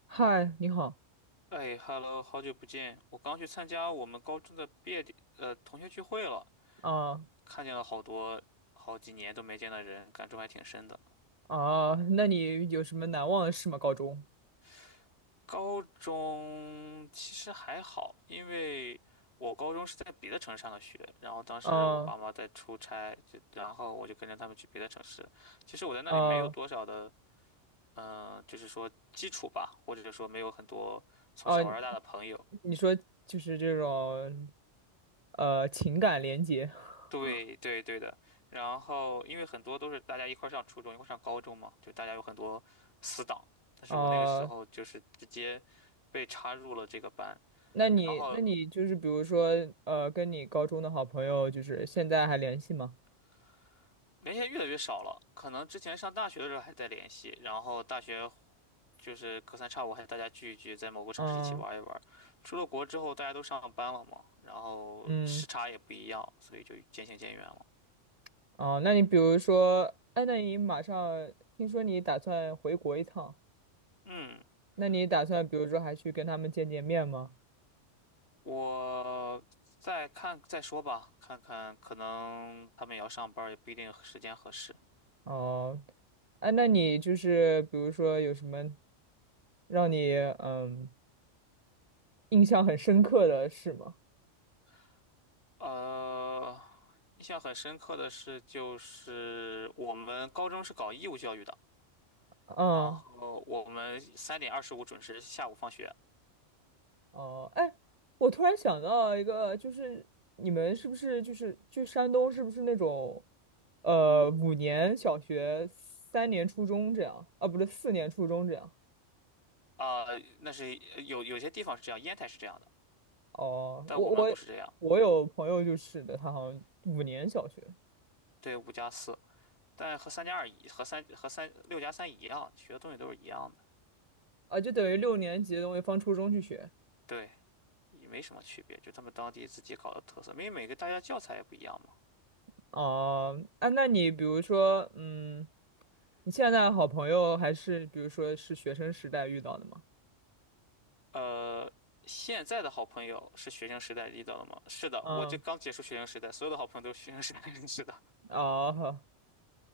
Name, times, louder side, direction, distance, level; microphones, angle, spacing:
voice 1, 0.1-0.9 6.8-7.2 11.5-14.2 21.6-22.1 26.1-26.5 31.4-31.7 32.6-33.0 33.3-34.5 35.4-37.4 43.9-44.5 47.7-52.9 61.2-61.6 65.1-65.4 68.6-71.3 71.6-73.3 74.8-77.3 85.3-85.8 86.4-88.7 89.7-90.9 92.3-93.9 102.5-103.0 107.1-107.7 108.2-110.0 110.4-113.2 113.8-115.7 116.1-118.7 123.4-124.3 124.8-127.7 134.5-136.7 142.7-145.5 146.3-149.7 155.0-155.3 158.3-159.0, right 4 dB, 35° right, 0.8 m, -30 dB
voice 2, 1.5-6.9 7.5-8.4 8.8-11.0 14.6-15.0 15.5-27.1 28.0-32.4 37.1-43.4 43.8-47.7 48.1-48.4 53.4-53.6 54.2-58.3 59.0-67.6 74.0-74.4 78.4-79.4 79.8-84.8 94.7-94.9 95.6-101.6 102.7-105.9 119.8-122.6 123.9-124.7 128.4-129.2 129.8-133.5 137.1-137.4 137.9-141.9 151.1-151.7 152.0-158.0, left 2 dB, 50° left, 4.7 m, -41 dB
omnidirectional pair, 1.3 m